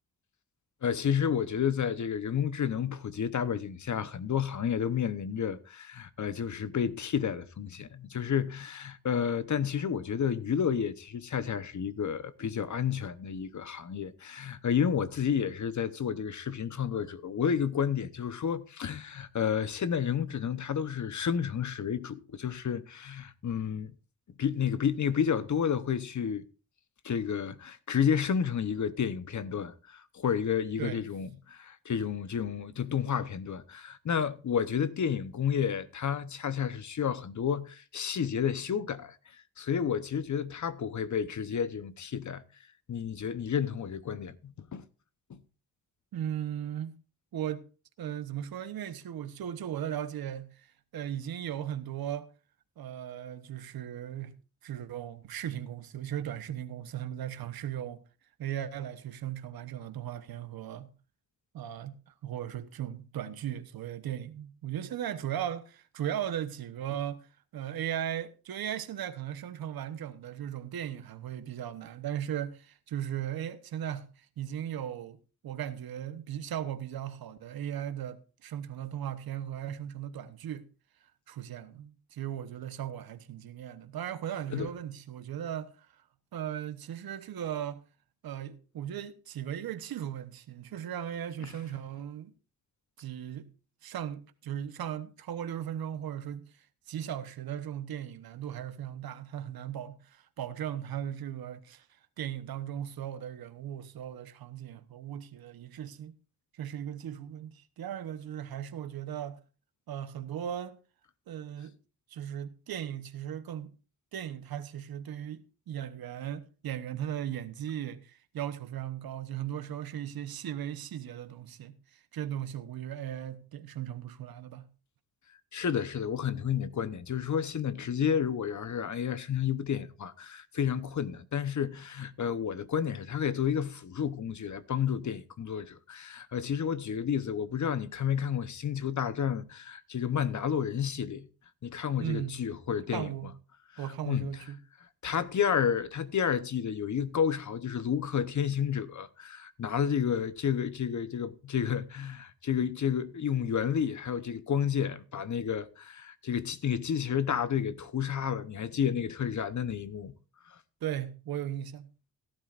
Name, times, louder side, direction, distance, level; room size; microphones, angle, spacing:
voice 1, 0.8-23.9 24.4-26.4 27.0-42.4 42.9-44.8 45.3-45.4 84.5-84.7 91.4-91.5 125.5-141.3 141.6-143.1 143.7-144.4 145.0-160.1 160.5-160.6, left 8 dB, 55° left, 1.0 m, -31 dB
voice 2, 46.1-47.0 47.3-47.7 48.0-50.7 50.9-52.3 52.8-54.3 54.6-58.0 58.4-60.9 61.5-67.3 67.5-75.2 75.4-80.7 81.3-85.9 86.3-87.8 88.2-92.3 93.0-93.5 93.8-96.4 96.9-101.9 102.2-106.1 106.5-109.4 109.9-110.8 111.3-111.7 112.1-113.7 114.1-124.7 142.0-142.4 142.9-143.3 143.8-144.6 160.8-161.9, right 10 dB, 90° right, 1.1 m, -37 dB
17.0 x 11.5 x 2.5 m
cardioid pair, 90°, 35 cm